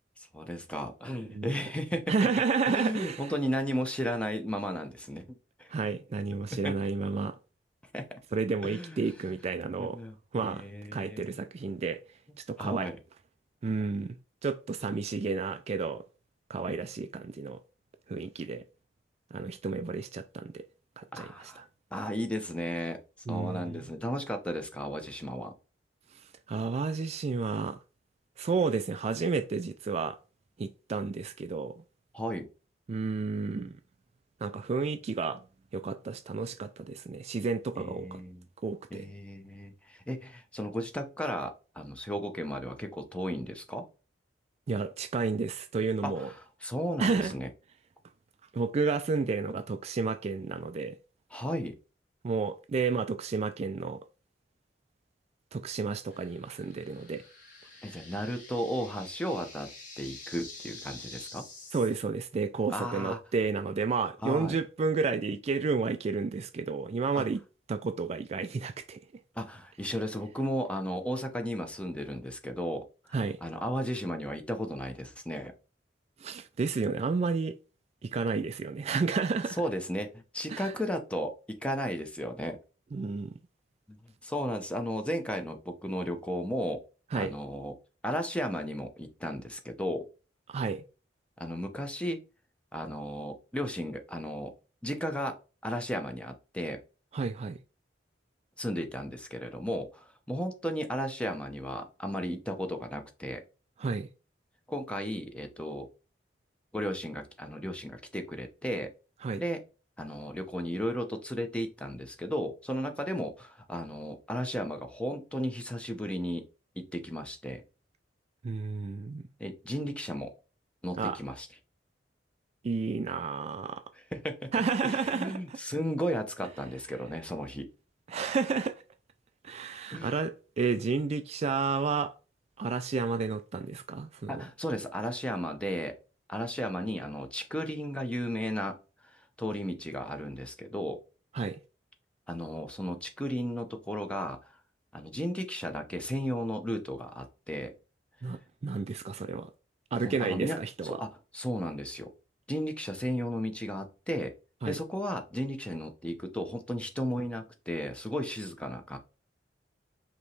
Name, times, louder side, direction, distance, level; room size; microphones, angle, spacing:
voice 1, 0.2-2.1 2.7-5.7 6.5-6.8 7.9-8.1 8.6-9.4 9.8-11.4 12.6-13.0 21.1-21.6 21.9-23.0 23.3-25.5 32.1-32.5 37.8-38.4 38.9-43.8 46.0-46.4 46.6-47.5 51.3-51.7 57.8-59.7 60.0-61.4 62.7-63.2 64.2-64.6 67.2-67.3 69.4-72.9 73.4-75.5 79.6-82.6 83.9-84.0 84.2-86.8 87.1-87.7 88.0-90.0 91.4-92.2 92.7-94.5 94.8-95.4 95.6-96.8 98.6-103.4 104.7-105.9 106.7-108.9 109.4-109.6 110.0-116.4 116.8-117.6 119.4-120.3 120.8-121.5 124.1-124.5 124.8-127.7 129.9-130.1 134.3-136.0 136.3-138.7 139.4-141.0 142.3-144.4 144.9-147.7 150.0-150.6 150.8-152.1 152.5-154.3 154.6-159.0, equal, 5° left, 0.7 m, -34 dB
voice 2, 1.2-1.6 2.1-3.3 5.7-7.3 8.3-10.0 10.3-10.6 10.9-12.0 12.4-12.9 13.6-14.2 14.4-16.0 16.5-17.6 18.1-18.6 19.3-20.6 21.0-21.7 23.3-23.8 26.5-27.8 28.4-30.2 30.6-31.8 32.9-33.8 34.4-35.4 35.7-38.2 38.6-39.1 44.7-46.3 47.0-47.3 48.5-51.0 52.2-54.0 55.5-57.2 61.7-67.4 67.7-69.0 73.1-73.4 76.2-77.5 78.0-79.6 80.5-80.7 82.9-83.3 87.1-87.3 90.5-90.8 97.1-97.6 103.8-104.1 109.2-109.4 118.4-119.2 121.0-121.2 122.6-123.8 124.5-125.4 128.1-128.8 129.4-132.2 132.6-134.4 141.3-141.6 148.2-149.5 149.9-151.0 154.6-154.8, right 4 dB, 35° right, 0.3 m, -31 dB
sound 1, 56.1-62.0, left 3 dB, 50° left, 1.9 m, -48 dB
5.2 x 3.0 x 3.2 m
head